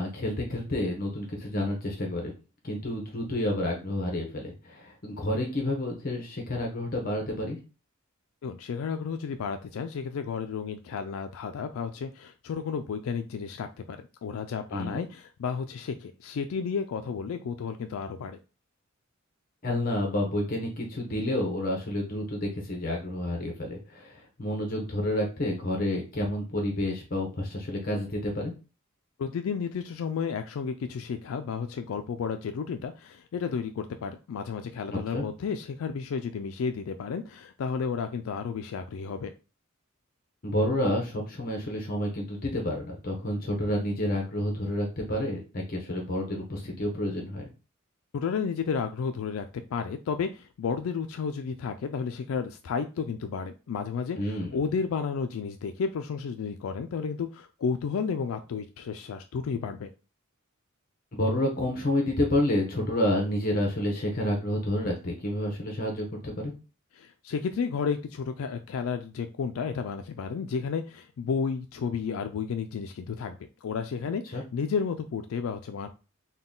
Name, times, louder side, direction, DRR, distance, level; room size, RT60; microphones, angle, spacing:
voice 1, 0.0-2.3 2.6-7.6 14.7-15.0 19.6-28.5 34.9-35.2 40.4-47.4 54.2-54.6 61.1-66.5 74.3-74.4, left 1 dB, 45° left, 1 dB, 0.9 m, -29 dB
voice 2, 8.4-18.4 29.2-39.3 48.1-59.9 66.9-75.9, left 6 dB, 80° left, 7 dB, 0.3 m, -32 dB
3.8 x 2.2 x 3.7 m, 0.32 s
head